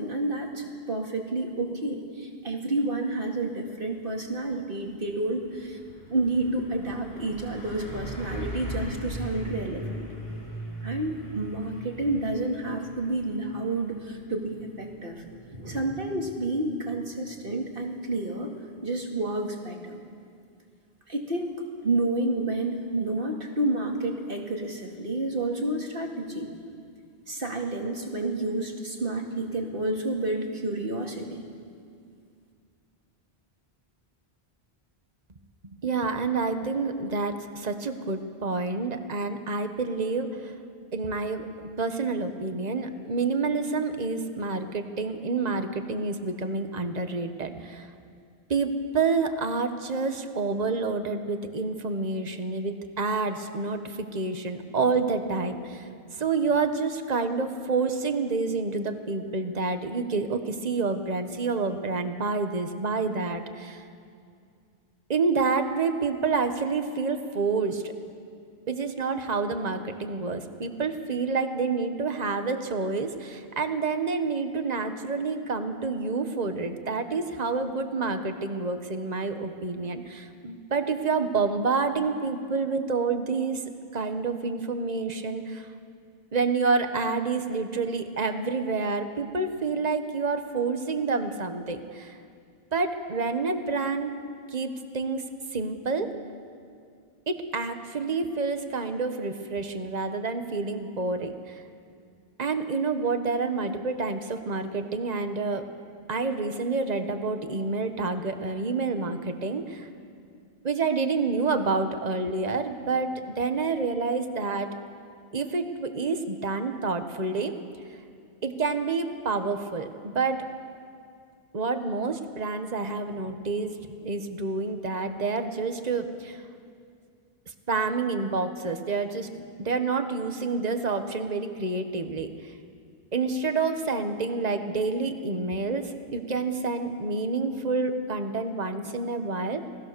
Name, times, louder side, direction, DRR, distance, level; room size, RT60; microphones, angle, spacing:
voice 1, 0.0-5.8 6.1-10.1 10.8-15.2 15.5-18.5 18.8-20.0 21.1-21.6 21.8-26.5 27.3-31.4, right 2 dB, 60° right, 1 dB, 2.7 m, -30 dB
Truck, 4.3-4.6 4.9-17.5, equal, 65° left, 3.8 m, -40 dB
voice 2, 35.8-40.5 40.9-47.9 48.5-63.8 65.1-67.9 68.7-83.6 83.9-85.7 86.3-92.2 92.7-94.2 94.5-95.2 95.5-96.1 97.3-101.6 102.4-105.6 106.1-109.9 110.6-114.7 115.3-117.5 118.4-120.4 121.5-126.4 127.7-129.3 129.6-132.5 133.1-139.6, right 4 dB, 40° right, 7 dB, 1.4 m, -28 dB
28.5 x 19.5 x 6.9 m, 2.3 s
omnidirectional pair, 1.1 m